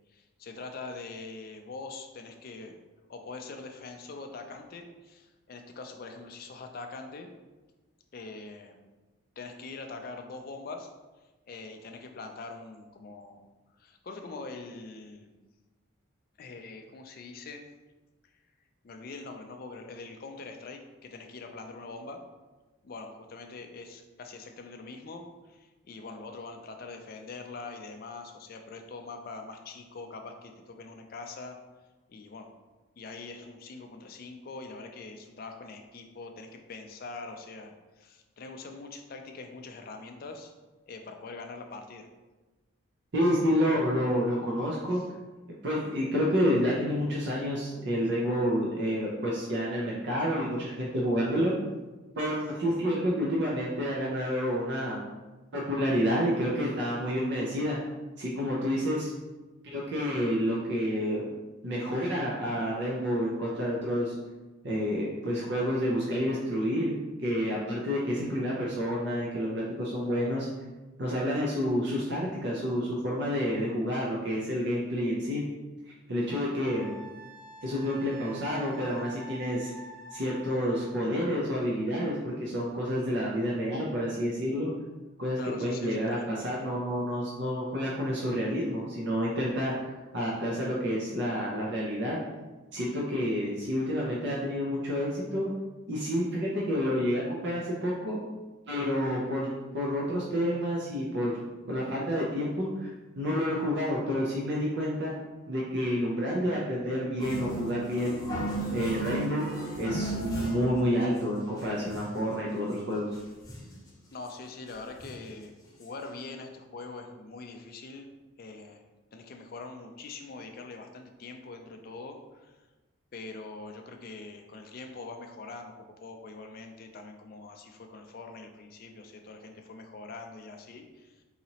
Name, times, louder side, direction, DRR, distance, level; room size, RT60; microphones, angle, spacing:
voice 1, 0.1-2.7 3.1-7.3 8.1-8.9 9.4-10.9 11.4-13.4 13.8-15.3 16.4-17.6 18.8-22.2 22.8-31.6 32.1-32.5 33.0-40.5 40.9-42.1 44.9-45.0 85.4-86.3 114.1-115.5 115.8-118.1 118.4-118.8 119.1-122.5 123.1-125.7 126.0-131.2, left 3 dB, 45° left, 5 dB, 0.4 m, -43 dB
voice 2, 43.1-45.0 45.6-51.5 52.2-55.0 55.5-57.8 58.2-59.1 59.6-61.3 61.6-64.1 64.6-70.5 71.0-75.4 75.9-76.9 77.6-79.7 80.1-84.7 85.2-92.2 92.7-95.5 95.9-98.2 98.7-99.5 99.7-101.3 101.7-102.9 103.2-105.1 105.5-108.2 108.7-109.5 109.8-113.1, equal, 55° right, -5 dB, 0.6 m, -29 dB
Wind instrument woodwind instrument, 76.6-80.9, right 1 dB, 30° right, 0.9 m, -47 dB
sound 1, 107.2-110.8 111.2-111.3 111.5-112.2 112.7-112.8 113.0-113.8 114.3-114.4 114.7-115.3 115.8-115.9 116.1-116.2, right 1 dB, 15° left, 0.7 m, -36 dB
4.0 x 2.8 x 2.8 m, 1.2 s
head